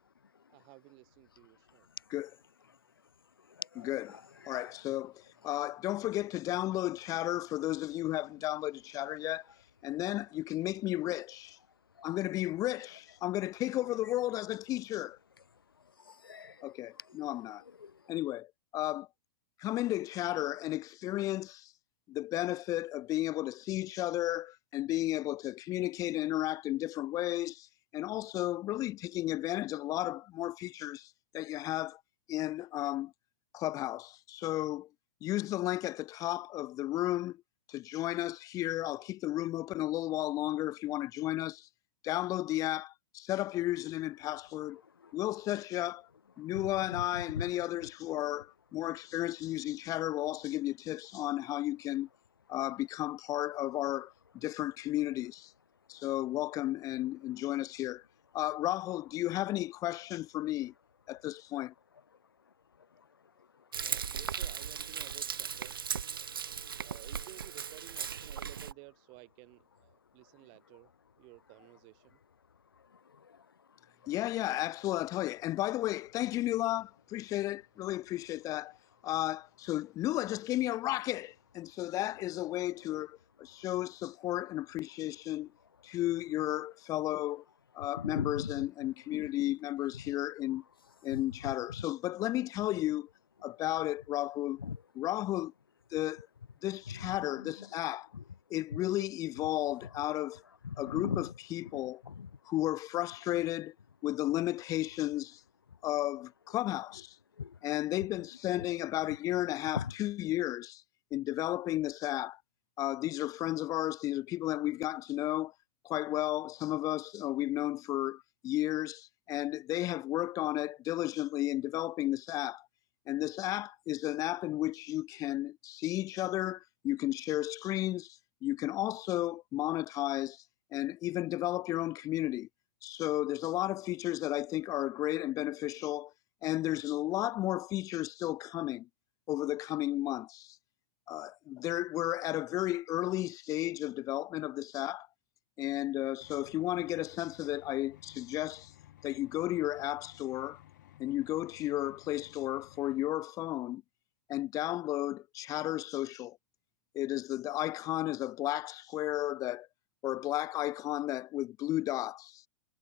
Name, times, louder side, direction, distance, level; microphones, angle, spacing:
voice 1, 0.5-1.9 63.8-65.8 66.8-70.9 71.2-72.2, right 31 dB, 40° right, 7.8 m, -55 dB
voice 2, 3.4-4.8 11.9-12.1 15.8-18.1 44.8-45.1 46.4-47.5 62.8-63.1 63.4-63.7 72.7-74.1 88.0-88.7 89.9-90.1 91.1-91.8 94.6-94.8 96.9-97.8 98.1-98.2 99.0-99.1 99.8-100.0 100.6-101.3 102.0-102.3 107.4-107.6 109.7-109.9, left 6 dB, 80° left, 1.1 m, -42 dB
voice 3, 4.5-9.4 9.8-11.6 12.0-15.2 16.6-17.6 18.1-18.5 18.7-19.1 19.6-21.7 22.1-27.7 27.9-31.1 31.3-32.0 32.3-33.1 33.5-34.9 35.2-37.4 37.7-41.7 42.0-44.8 45.1-46.1 46.4-52.1 52.5-55.5 55.9-58.0 58.3-60.7 61.1-61.7 74.1-78.7 79.0-85.5 85.8-87.4 87.7-90.6 91.0-93.1 93.4-94.6 95.0-95.5 95.9-96.3 96.6-98.1 98.5-100.4 100.8-102.0 102.5-103.7 104.0-105.4 105.8-107.1 107.6-110.8 111.1-112.4 112.8-115.5 115.8-122.6 123.1-130.4 130.7-132.5 132.8-136.1 136.4-138.9 139.3-140.6 141.1-145.1 145.6-148.7 149.0-150.6 151.0-153.8 154.3-156.4 156.9-159.7 160.0-162.4, left 15 dB, 30° left, 1.1 m, -33 dB
Frying (food), 63.7-68.7, right 7 dB, 75° right, 0.9 m, -37 dB
sound 1, 146.2-153.1, left 13 dB, 55° left, 3.1 m, -56 dB
figure-of-eight pair, 110°, 12 cm